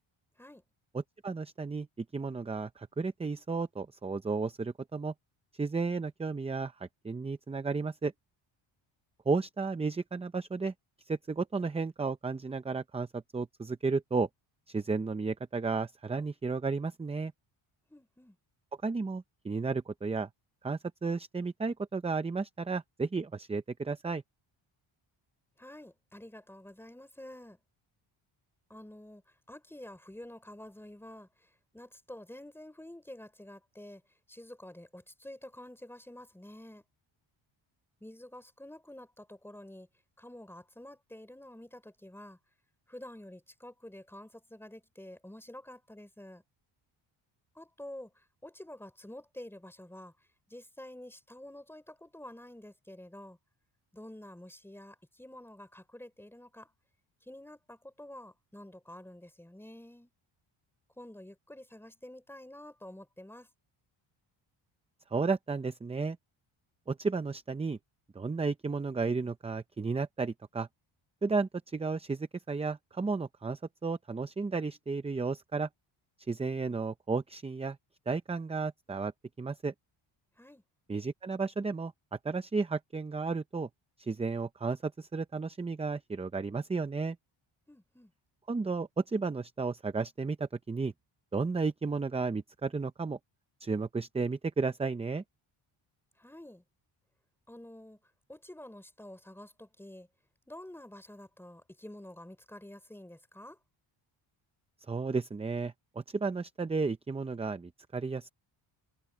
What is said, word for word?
はい。落ち葉の下に生き物が隠れていそうと想像をすることも、自然への興味や発見につながります。こうした身近な場所で季節ごとの変化を感じながら観察を続けると、自然の見え方がさらに広がりますね。うんうん。他にも気になることや観察してみたいことがありましたら、ぜひ教えてください。はい。ありがとうございます。あの、秋や冬の川沿いは、夏と全然雰囲気が違って、静かで落ち着いた感じがしますね。水が少なくなったところにカモが集まっているのを見たときは、普段より近くで観察ができて面白かったです。あと、落ち葉が積もっている場所は、実際に下を覗いたことはないんですけれど、どんな虫や生き物が隠れているのか気になったことは何度かあるんですよね。今度ゆっくり探してみたいなと思ってます。そうだったんですね。落ち葉の下にどんな生き物がいるのか気になったりとか、普段と違う静けさやカモの観察を楽しんだりしている様子から、自然への好奇心や期待感が伝わってきます。はい。身近な場所でも新しい発見があると、自然を観察する楽しみが広がりますよね。うんうん。今度、落ち葉の下を探してみたときに、どんな生き物が見つかるのかも注目してみてくださいね。はい。あの、落ち葉の下を探すとき、どんな場所だと生き物が見つかりやすいんですか？そうですね。落ち葉の下で生き物が見つかりやすい。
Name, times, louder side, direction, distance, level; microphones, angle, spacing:
voice 1, 1.2-1.9 2.1-5.1 5.6-8.1 9.3-10.7 11.1-14.3 14.7-17.3 18.8-20.3 20.6-24.2 65.1-66.2 66.9-67.8 68.1-70.7 71.2-75.7 76.3-77.8 78.1-79.1 79.4-79.7 80.9-81.9 82.2-83.7 84.0-87.2 88.5-90.9 91.3-93.2 93.6-95.2 104.9-108.3, right 4 dB, 15° right, 0.5 m, -33 dB
voice 2, 17.9-18.4 25.6-27.6 28.7-34.0 34.3-36.8 38.0-39.9 40.2-42.4 42.9-46.4 47.5-50.1 50.5-53.4 53.9-56.7 57.2-60.1 61.0-63.5 80.4-80.6 87.7-88.1 96.2-96.6 97.5-98.0 98.3-100.1 100.5-103.6, left 1 dB, 5° left, 4.3 m, -49 dB
cardioid pair, 145°, 49 cm